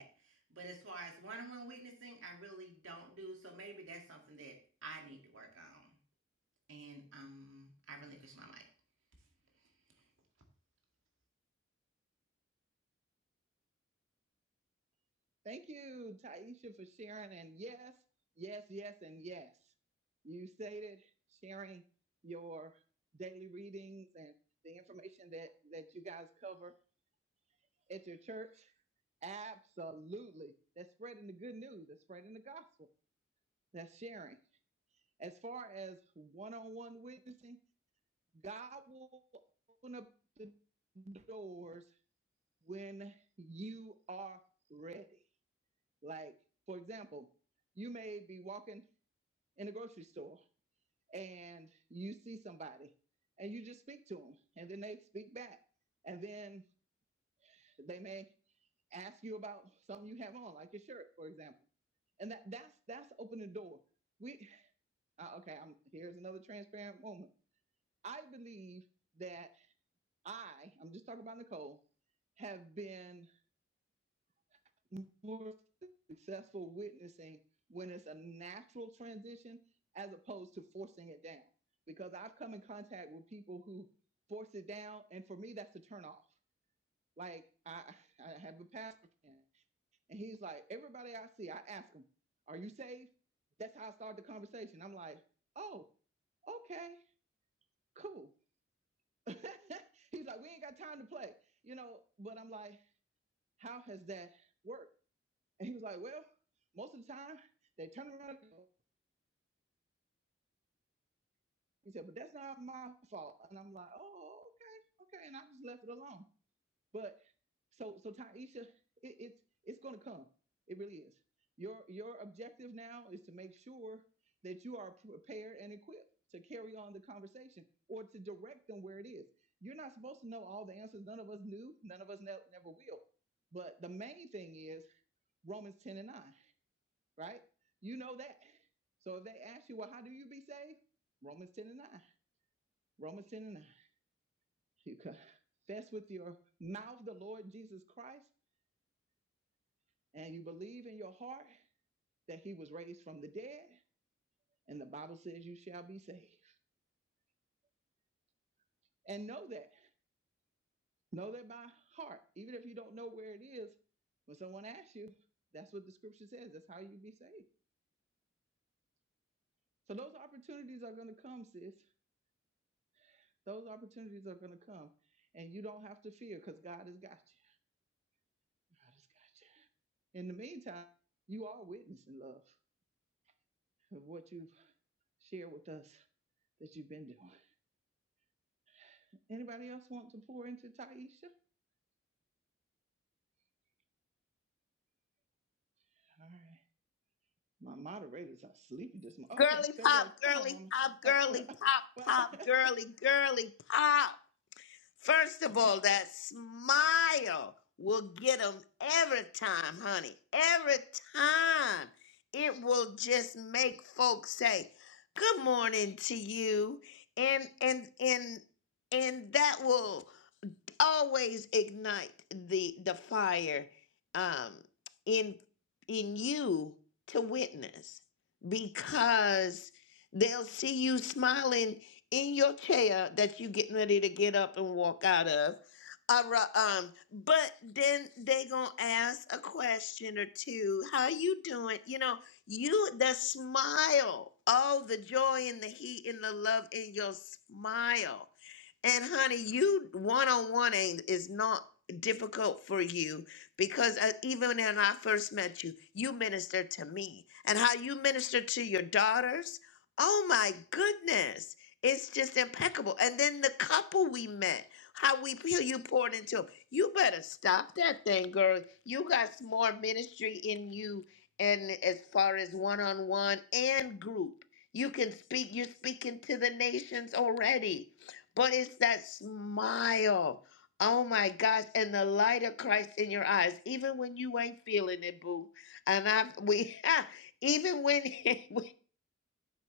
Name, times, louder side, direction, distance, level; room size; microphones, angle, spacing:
voice 1, 0.0-6.0 6.7-8.6, right 2 dB, 90° right, 2.0 m, -50 dB
voice 2, 15.4-17.9 18.4-19.5 20.2-21.8 22.2-22.8 23.1-24.3 24.6-26.7 27.9-28.7 29.2-32.9 33.7-34.4 35.2-37.6 38.3-39.2 39.8-40.1 40.4-40.5 40.9-41.8 42.6-44.4 44.7-45.2 46.0-46.3 46.7-47.3 47.8-48.8 49.6-50.4 51.1-52.9 53.4-55.6 56.0-56.6 57.4-58.3 58.9-61.5 62.2-63.8 64.2-64.7 65.2-67.3 68.0-68.8 69.1-69.7 70.2-71.8 72.4-73.3 74.9-75.5 75.8-77.4 77.7-79.6 79.9-81.5 81.9-83.9 84.3-86.2 87.2-89.0 89.2-89.6 90.1-92.0 92.5-93.1 93.6-95.2 95.6-95.8 96.4-97.0 98.0-98.3 99.3-101.3 101.6-102.8 103.6-104.9 105.6-106.3 106.7-107.5 107.8-108.7 111.8-114.8 115.1-116.2 116.9-117.3 117.7-118.7 119.0-119.3 119.6-120.3 120.7-121.1 121.6-124.0 124.4-126.0 126.3-129.2 129.6-133.0 133.5-135.0 135.4-136.5 137.2-137.4 137.8-138.6 139.0-140.8 141.2-142.1 143.0-143.9 144.9-145.4 145.7-148.2 150.1-151.6 152.3-153.8 154.7-156.5 159.0-159.9 161.1-163.7 164.3-165.1 165.5-167.4 169.9-171.7 173.0-174.9 175.3-177.6 178.7-179.7 180.1-180.9 181.3-182.5 183.9-184.7 185.2-186.1 186.6-187.5 188.7-191.3 196.0-196.6 197.6-200.7 201.0-201.4 202.0-202.5, right 2 dB, 35° right, 0.5 m, -48 dB
voice 3, 199.4-201.8 202.1-204.2 204.6-204.7 205.0-207.5 207.8-210.9 211.1-211.9 212.3-218.4 218.9-220.0 220.4-220.5 220.8-223.7 224.1-224.6 225.1-225.4 225.9-226.7 227.1-228.0 228.4-229.7 230.1-242.2 242.5-247.2 247.5-259.6 260.0-261.5 261.8-271.0 271.4-274.3 274.7-280.4 280.8-288.8, left 7 dB, 70° left, 0.4 m, -31 dB
9.4 x 7.5 x 3.1 m
head